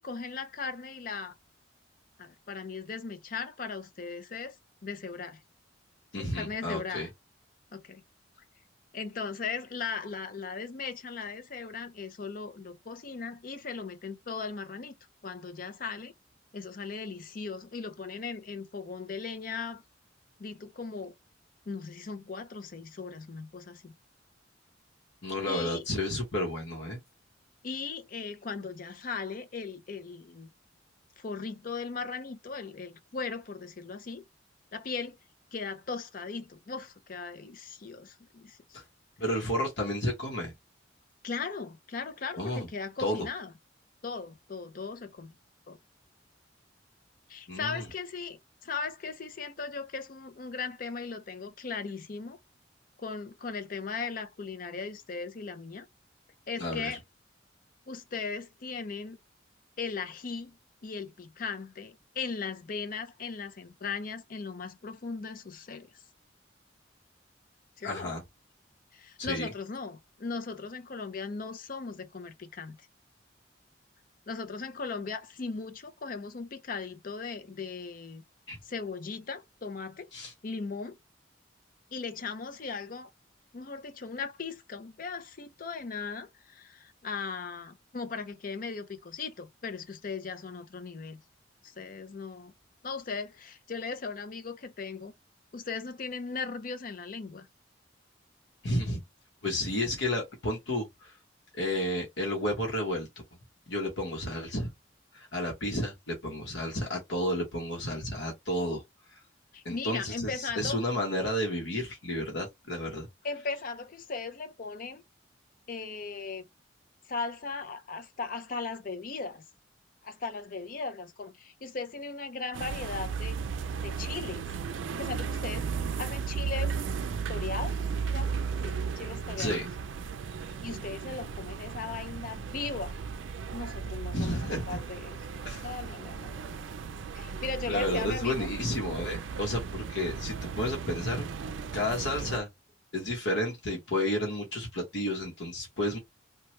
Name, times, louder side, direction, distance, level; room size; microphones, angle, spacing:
voice 1, 0.0-1.3 2.2-4.6 4.8-5.4 6.2-7.1 7.7-8.0 8.9-15.0 15.2-16.1 16.5-19.8 20.4-21.1 21.7-23.9 25.5-25.8 27.6-30.5 31.2-34.2 34.7-35.2 35.5-38.8 41.2-43.5 44.0-45.3 45.7-45.8 47.3-52.4 53.0-55.9 56.5-57.0 57.9-59.2 59.8-60.5 60.8-65.9 67.8-68.1 68.9-72.8 74.3-78.2 78.6-80.1 80.4-81.0 81.9-83.1 83.5-91.2 91.6-92.5 92.8-95.1 95.5-97.5 109.5-110.8 113.2-115.0 115.7-116.4 117.1-119.4 120.0-123.4 123.8-124.5 124.9-125.7 126.0-126.7 127.3-128.3 128.6-129.6 130.5-132.9 133.5-135.2 135.6-136.6 137.2-138.5, left 4 dB, 50° left, 0.5 m, -38 dB
voice 2, 6.1-7.1 25.2-27.0 38.7-38.8 39.2-40.5 42.4-42.7 43.0-43.3 47.5-47.8 56.6-56.9 67.8-68.2 69.2-69.5 78.5-78.6 80.1-80.3 98.6-99.0 99.4-101.1 101.6-103.1 103.7-104.7 105.1-108.8 109.6-113.1 129.4-129.7 134.1-134.8 135.4-135.7 137.7-141.3 141.7-142.5 142.9-146.0, left 1 dB, 75° left, 0.9 m, -31 dB
sound 1, 122.5-142.4, right 5 dB, 85° right, 0.4 m, -35 dB
3.0 x 2.2 x 3.0 m
head